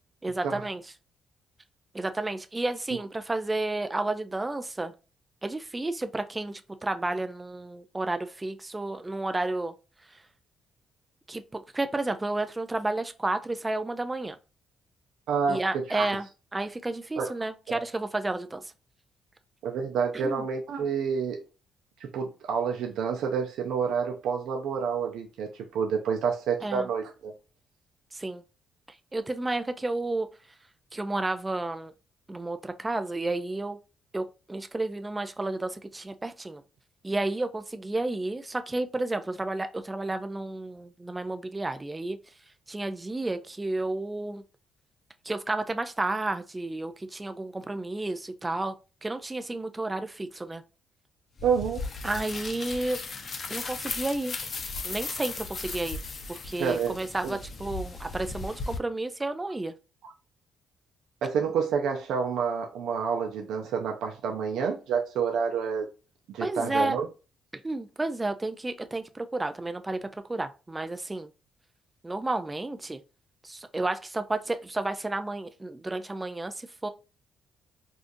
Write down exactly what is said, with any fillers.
Exatamente. Exatamente. E assim, pra fazer aula de dança, é difícil pra quem, tipo, trabalha num horário fixo, num horário que, porque, por exemplo, eu entro no trabalho às quatro e saio à uma da manhã. Ah, E fica a, é, difícil. aí fica difícil, né? Que horas que eu vou fazer aula de dança? Na verdade, geralmente, tipo, aulas de dança deve ser no horário pós-laboral ali, que é tipo depois das sete da É, noite, né? sim. Eu teve uma época que eu que eu morava numa outra casa e aí eu eu me inscrevi numa escola de dança que tinha pertinho. E aí eu conseguia ir, só que aí, por exemplo, eu trabalha, eu trabalhava num, numa imobiliária. E aí tinha dia que eu que eu ficava até mais tarde, ou que tinha algum compromisso e tal, porque não tinha assim muito horário fixo, né? Uhum. Aí eu não conseguia ir. Nem sempre eu conseguia ir, porque É, começava tipo a aparecer um monte de compromisso e eu não ia. Mas você não consegue achar uma, uma aula de dança na parte da manhã, já que seu horário é de Pois tarde à é, noite? hum, pois é, eu tenho que eu tenho que procurar. Eu também não parei pra procurar, mas assim, normalmente só- eu acho que só pode ser, só vai ser na manhã, durante a manhã se for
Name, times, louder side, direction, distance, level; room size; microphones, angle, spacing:
voice 1, 0.2-0.8 1.9-4.9 5.4-9.7 11.3-14.4 15.5-16.3 16.5-18.7 20.1-20.4 26.6-26.9 28.1-28.4 29.1-30.3 30.9-31.9 32.3-33.8 34.1-36.6 37.0-42.2 42.7-44.4 45.2-48.8 49.0-50.6 52.0-53.0 53.5-54.4 54.8-56.0 56.3-59.7 66.4-67.0 67.5-71.3 72.0-73.0 73.4-76.9, right 2 dB, 15° right, 0.3 m, -31 dB
voice 2, 15.3-16.1 17.2-17.3 17.7-17.8 19.6-21.4 22.0-27.3 51.4-51.8 56.6-57.0 57.2-57.4 61.2-65.9 66.3-67.1, right 6 dB, 80° right, 0.5 m, -28 dB
Gravel sound, 51.4-58.8, left 4 dB, 45° left, 0.6 m, -37 dB
3.7 x 2.4 x 2.6 m
cardioid pair, 90°, 0 cm